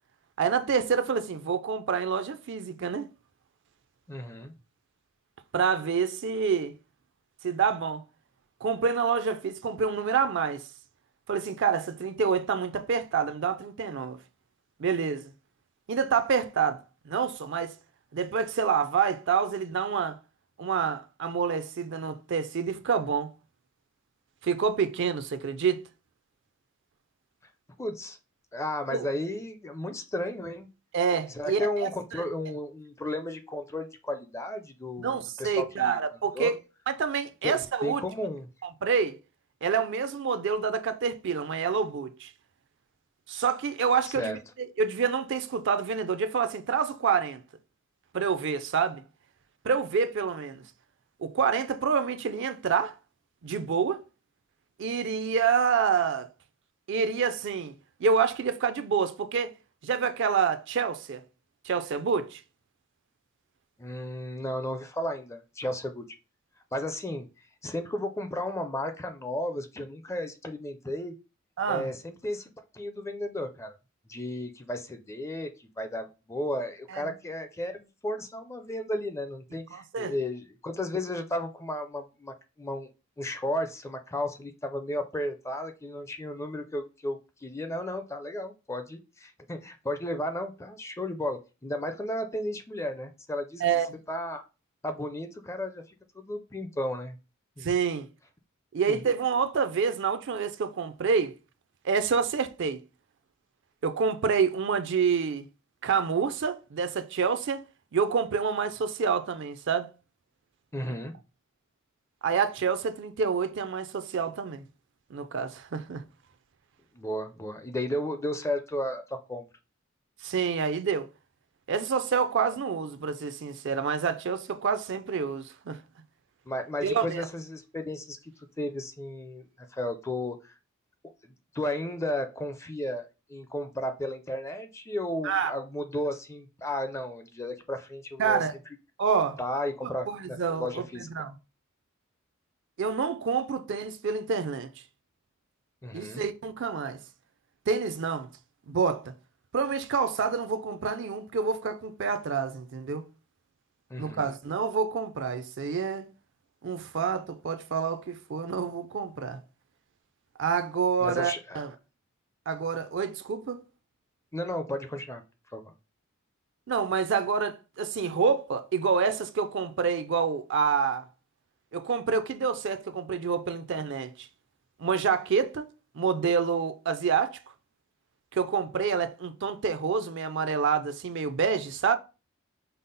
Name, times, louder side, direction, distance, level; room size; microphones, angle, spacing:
voice 1, 0.4-3.1 5.5-6.7 7.4-8.0 8.6-10.6 11.3-14.2 14.8-15.3 15.9-16.8 17.1-17.7 18.1-20.2 20.6-23.3 24.4-25.8 28.9-29.1 30.9-31.9 32.1-32.2 35.0-36.6 36.9-38.0 38.6-39.2 39.6-42.3 43.3-47.4 48.1-49.0 49.6-50.6 51.2-52.9 53.4-54.0 54.8-56.3 56.9-57.7 58.0-59.5 59.8-61.2 61.7-62.4 71.6-71.9 76.9-77.0 79.7-80.1 93.6-93.9 97.6-98.1 98.7-101.4 101.8-102.8 103.8-105.5 105.8-107.6 107.9-109.9 112.2-114.6 115.1-116.0 120.2-121.1 121.7-125.8 126.8-127.2 135.2-135.5 138.2-138.5 139.0-139.4 140.1-140.8 141.1-141.3 142.8-144.7 145.9-147.0 147.7-148.3 148.7-149.1 149.5-153.0 154.0-156.1 156.6-159.4 160.4-161.7 162.5-163.6 166.7-171.0 171.7-174.3 174.8-175.7 175.9-177.4 178.3-182.0, right 6 dB, 60° right, 0.4 m, -27 dB
voice 2, 4.1-4.5 27.8-28.2 28.5-30.7 31.3-36.0 36.3-36.5 37.4-38.5 44.0-44.4 63.8-66.1 66.7-67.3 67.6-71.1 71.7-73.8 74.1-82.9 83.2-93.6 94.1-94.4 94.8-95.8 96.1-97.2 97.6-97.7 98.9-99.1 110.7-111.1 116.9-119.5 126.5-130.5 131.2-138.4 139.4-141.1 145.8-146.2 153.9-154.3 161.0-161.6 164.3-165.2 165.5-165.7, left 1 dB, 15° left, 0.4 m, -34 dB
5.4 x 2.0 x 3.9 m
head